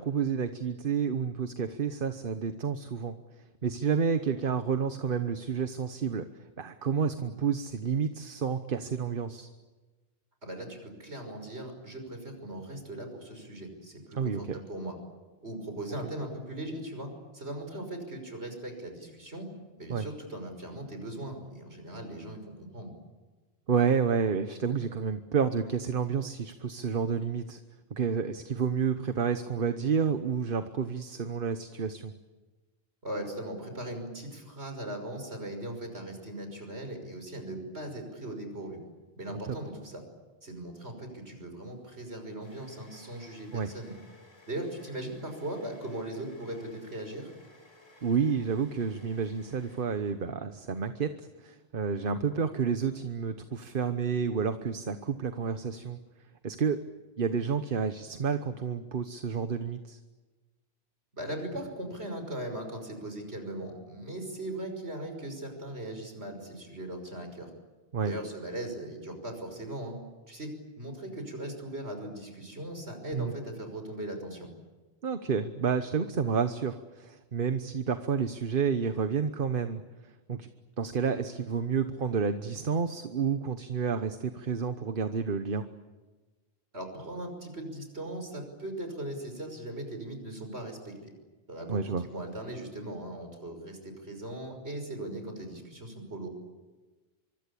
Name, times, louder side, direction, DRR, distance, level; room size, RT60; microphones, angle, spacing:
voice 1, 0.0-3.2 3.6-6.2 6.6-9.5 14.1-14.6 19.9-20.0 23.7-27.6 27.9-32.1 39.4-39.5 43.5-43.7 48.0-56.0 56.4-56.8 57.2-60.0 67.9-68.1 73.1-73.3 75.0-79.8 80.3-80.5 80.8-85.6 91.7-92.0, right 6 dB, 55° right, 9 dB, 1.2 m, -30 dB
voice 2, 10.4-14.9 15.4-17.1 17.3-19.5 19.8-22.9 33.0-38.8 39.2-40.0 40.4-43.9 44.5-47.3 61.1-67.5 68.0-69.9 70.3-74.5 86.7-91.1 91.5-96.3, right 1 dB, 80° right, 5 dB, 6.1 m, -39 dB
sound 1, 41.6-50.3, left 2 dB, 75° left, 6.8 m, -58 dB
25.0 x 24.5 x 8.5 m, 1.2 s
omnidirectional pair, 1.1 m